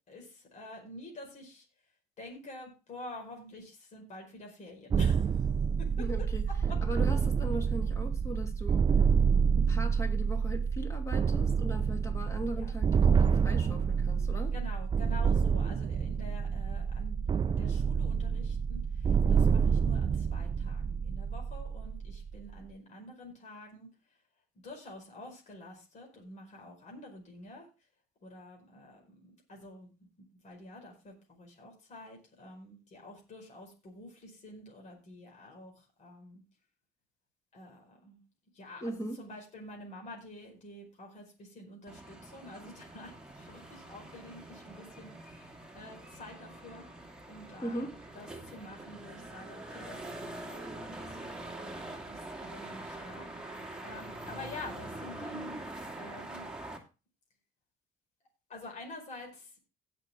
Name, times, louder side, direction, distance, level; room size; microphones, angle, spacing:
voice 1, 0.1-1.6 2.2-5.4 5.8-6.3 6.7-6.8 12.5-12.7 14.5-23.9 24.6-27.7 28.2-29.9 30.4-36.4 37.5-38.2 38.5-46.9 47.3-47.9 48.1-53.3 53.8-55.6 55.9-56.4 58.5-59.6, left 1 dB, 45° left, 5.1 m, -48 dB
sound 1, 4.9-22.6, right 6 dB, 30° right, 0.4 m, -28 dB
voice 2, 6.0-6.5 6.8-8.9 9.6-14.5 38.8-39.2 47.6-47.9, right 1 dB, 15° left, 2.9 m, -39 dB
sound 2, 41.9-56.8, right 2 dB, 5° right, 2.5 m, -44 dB
17.0 x 7.0 x 3.5 m
cardioid pair, 110°, 17 cm